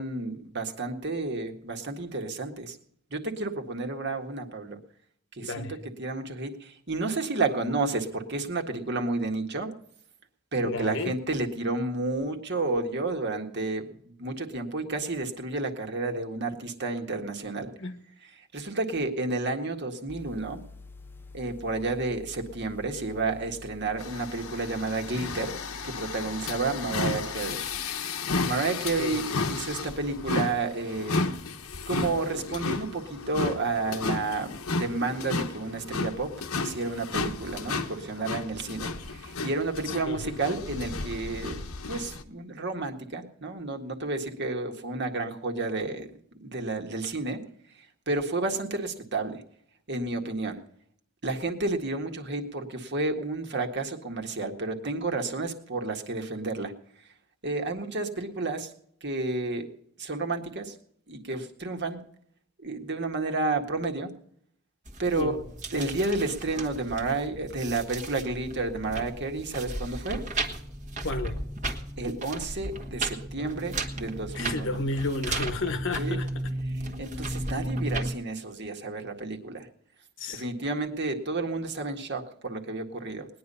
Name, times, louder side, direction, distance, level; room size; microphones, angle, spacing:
voice 1, 0.0-2.8 3.1-4.8 5.3-9.7 10.5-17.7 18.5-20.6 21.3-25.6 25.8-27.6 28.4-31.2 31.9-41.6 41.9-46.1 46.4-47.4 48.1-49.4 49.9-50.6 51.2-56.7 57.4-58.7 59.0-59.7 60.0-60.7 61.1-62.0 62.6-64.1 65.0-65.4 65.7-70.2 72.0-74.8 76.0-76.2 77.0-79.7 80.3-83.3, right 3 dB, 50° right, 1.8 m, -31 dB
voice 2, 5.4-5.8 10.6-11.1 17.8-18.0 29.0-29.2 39.8-40.2 65.2-65.5 71.0-71.4 74.3-76.5 80.2-80.4, left 2 dB, 55° left, 1.1 m, -32 dB
sound 1, 20.1-27.6, left 3 dB, 10° left, 0.6 m, -47 dB
sound 2, 24.0-42.2, left 3 dB, 75° left, 1.1 m, -33 dB
sound 3, 64.8-78.1, right 2 dB, 35° right, 1.5 m, -35 dB
19.5 x 10.0 x 5.5 m
head